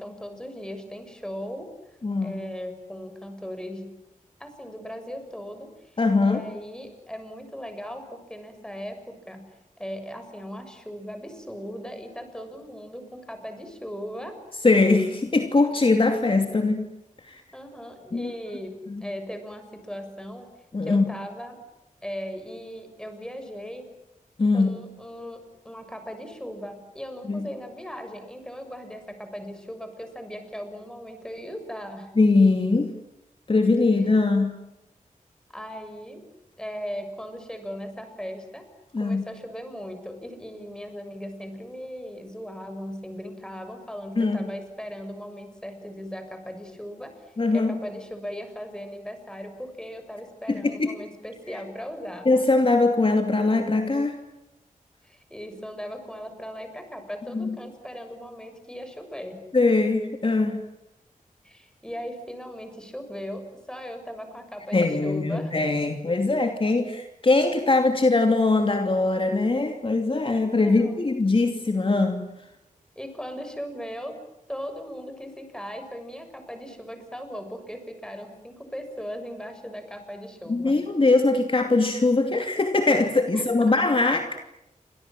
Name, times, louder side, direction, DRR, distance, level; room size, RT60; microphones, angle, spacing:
voice 1, 0.0-1.7 2.2-3.9 4.4-9.4 9.8-14.3 17.5-18.7 19.0-20.5 20.8-21.6 22.0-23.9 24.5-32.1 35.5-36.3 36.6-38.6 39.0-52.3 55.0-59.4 61.4-65.6 70.4-71.0 72.9-74.1 74.5-80.8 83.3-83.7, equal, 5° left, 7 dB, 6.8 m, -38 dB
voice 2, 2.0-2.3 6.0-6.4 14.6-16.9 17.2-17.4 18.1-18.3 18.9-19.0 20.7-21.0 24.4-24.8 27.3-27.5 32.2-32.9 33.5-34.5 38.9-39.3 44.2-44.4 47.4-47.8 50.5-51.0 52.3-54.2 57.3-57.6 59.5-60.6 64.7-72.3 80.5-84.4, left 3 dB, 40° left, 5 dB, 2.6 m, -21 dB
29.5 x 26.5 x 7.6 m, 0.90 s
wide cardioid pair, 95°, 14 cm